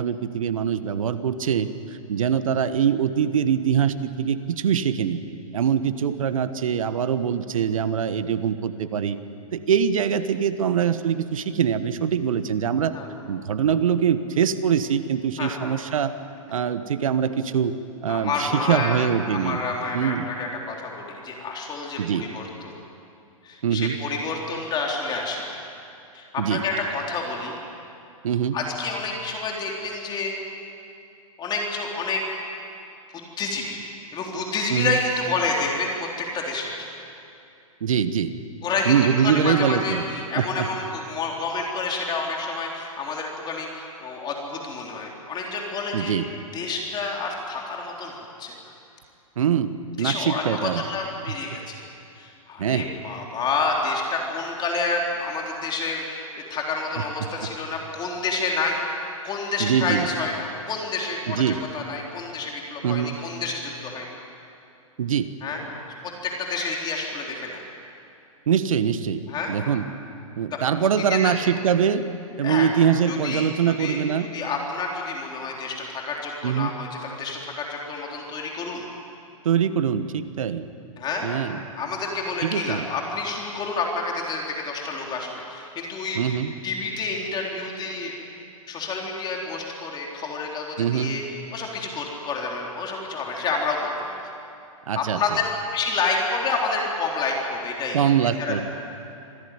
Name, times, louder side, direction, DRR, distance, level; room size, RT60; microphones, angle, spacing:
voice 1, 0.0-1.7 2.1-5.2 5.5-9.2 9.5-12.9 13.3-16.1 16.5-17.7 18.0-19.6 19.9-20.3 22.0-22.3 23.6-24.0 26.4-26.6 28.2-28.6 34.7-35.0 37.8-38.3 38.8-40.0 40.3-40.7 45.9-46.3 49.4-49.7 50.0-50.8 52.6-52.9 57.4-57.5 59.6-60.1 61.3-61.6 62.8-63.2 65.0-65.3 68.5-69.2 69.5-69.9 70.4-72.1 72.4-74.3 76.4-76.7 79.4-80.7 81.2-81.6 82.4-82.9 86.1-86.5 90.8-91.2 94.9-95.2 97.9-98.6, right 8 dB, 70° right, 12 dB, 1.4 m, -23 dB
voice 2, 18.1-22.7 23.4-25.5 26.1-27.6 28.5-30.4 31.4-32.2 33.4-36.9 38.6-38.9 39.2-46.1 46.5-48.5 50.0-51.8 52.2-58.8 59.2-64.2 65.4-65.6 66.2-67.6 69.3-69.5 71.1-71.4 72.4-72.7 73.1-74.0 74.3-78.9 81.0-81.3 81.8-86.4 86.6-88.1 88.7-91.2 91.5-94.2 95.0-95.4 95.7-98.6, left 4 dB, 25° left, 0 dB, 3.7 m, -29 dB
25.5 x 16.0 x 9.7 m, 2.6 s
hypercardioid pair, 115°, 18 cm